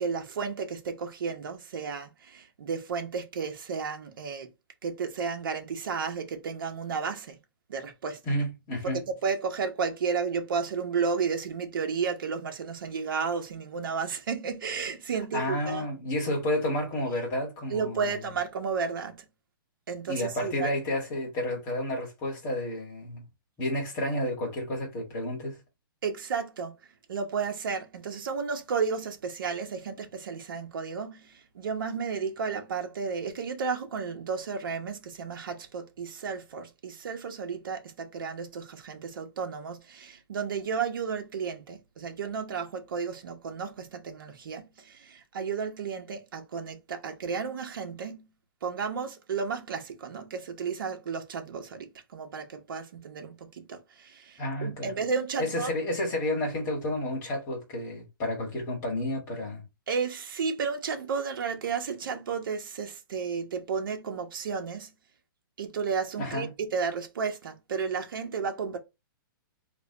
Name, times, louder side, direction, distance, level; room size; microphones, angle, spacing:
voice 1, 0.0-4.5 4.8-7.4 7.7-8.4 8.8-15.9 17.7-19.3 19.9-20.7 26.0-26.7 27.1-48.3 48.6-55.7 59.9-64.9 65.6-68.8, right 5 dB, 65° right, 1.2 m, -33 dB
voice 2, 8.3-9.0 15.3-18.0 20.1-23.2 23.6-25.6 54.4-54.9 55.4-59.6 66.2-66.5, left 1 dB, 20° left, 1.7 m, -31 dB
4.0 x 3.0 x 2.9 m
hypercardioid pair, 170°, 12 cm